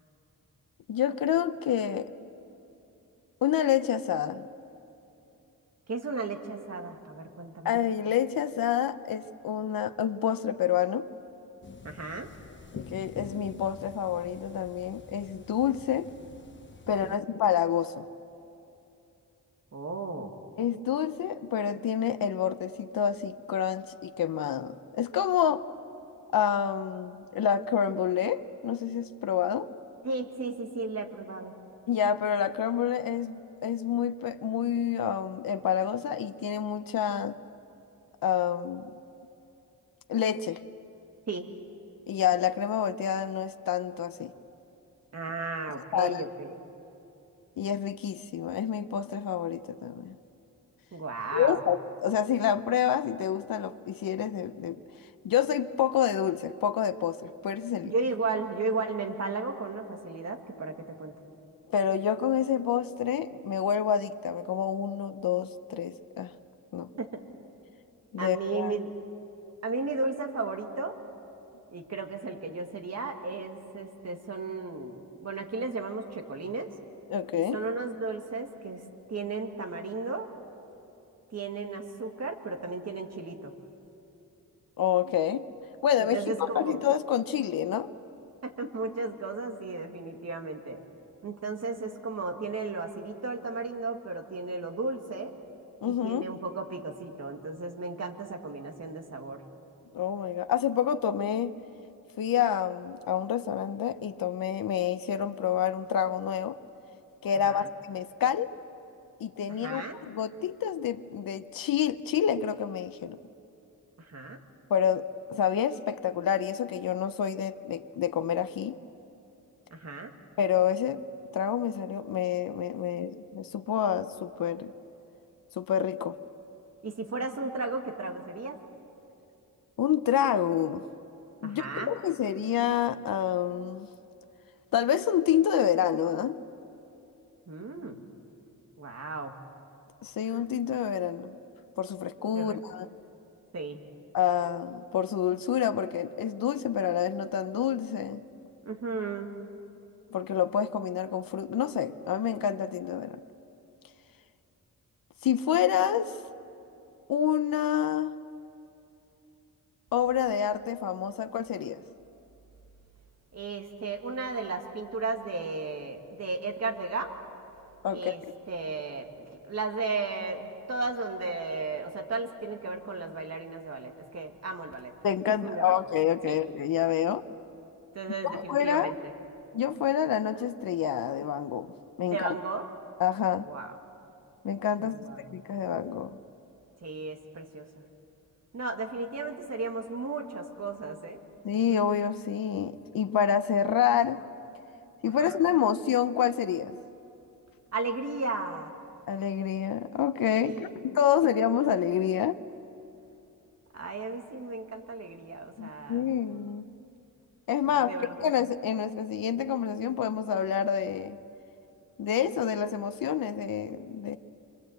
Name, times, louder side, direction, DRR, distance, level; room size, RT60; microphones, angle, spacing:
voice 1, 0.9-2.1 3.4-4.5 7.6-11.1 12.7-16.1 16.9-18.1 20.6-25.6 26.3-29.7 31.9-37.4 38.2-38.9 40.1-40.6 42.1-44.3 45.8-46.2 47.6-50.2 51.3-54.8 55.2-57.9 61.7-66.3 66.7-66.9 68.1-68.7 77.1-77.6 84.8-85.5 85.8-87.9 95.8-96.2 99.9-101.5 102.2-106.6 107.2-108.5 109.2-113.2 114.7-118.7 120.4-121.0 121.3-124.7 125.6-126.2 129.8-130.8 131.4-133.9 134.7-136.4 140.0-141.4 141.8-142.9 144.1-148.2 150.1-153.2 155.2-156.1 157.1-158.1 159.9-161.8 167.8-168.1 175.0-177.2 178.2-178.9 179.5-181.7 182.0-182.3 183.0-183.5 184.4-185.0 185.3-186.1 191.4-194.2 195.0-196.7 199.1-202.4 205.6-206.6 207.5-207.9 208.2-211.2 212.0-214.2, left 9 dB, 90° left, 11 dB, 0.7 m, -28 dB
voice 2, 5.9-7.7 11.8-12.3 17.0-17.2 19.7-20.3 30.0-31.5 41.3-41.5 45.1-46.6 50.9-51.6 57.9-61.1 67.0-67.2 68.2-68.9 69.6-71.0 71.7-76.7 77.5-78.8 79.1-80.3 81.3-83.5 86.0-86.8 88.4-90.8 91.2-95.3 95.8-99.4 107.4-107.7 109.5-110.0 114.0-114.4 119.7-120.1 126.8-128.6 131.4-131.9 137.5-138.0 138.8-139.3 142.3-142.6 143.5-143.8 148.6-149.3 163.3-167.1 167.9-168.2 168.5-174.9 175.3-175.8 176.2-176.4 177.9-179.0 182.0-182.7 183.4-183.7 184.8-185.3 186.8-187.7 188.5-191.2 195.2-195.4 197.7-198.7 200.4-200.8 203.7-206.1 207.7-208.3, right 3 dB, 50° right, 5 dB, 2.0 m, -34 dB
sound 1, 11.6-17.2, left 4 dB, 35° left, 1.1 m, -47 dB
27.0 x 23.5 x 8.0 m, 2.8 s
wide cardioid pair, 130°, 33 cm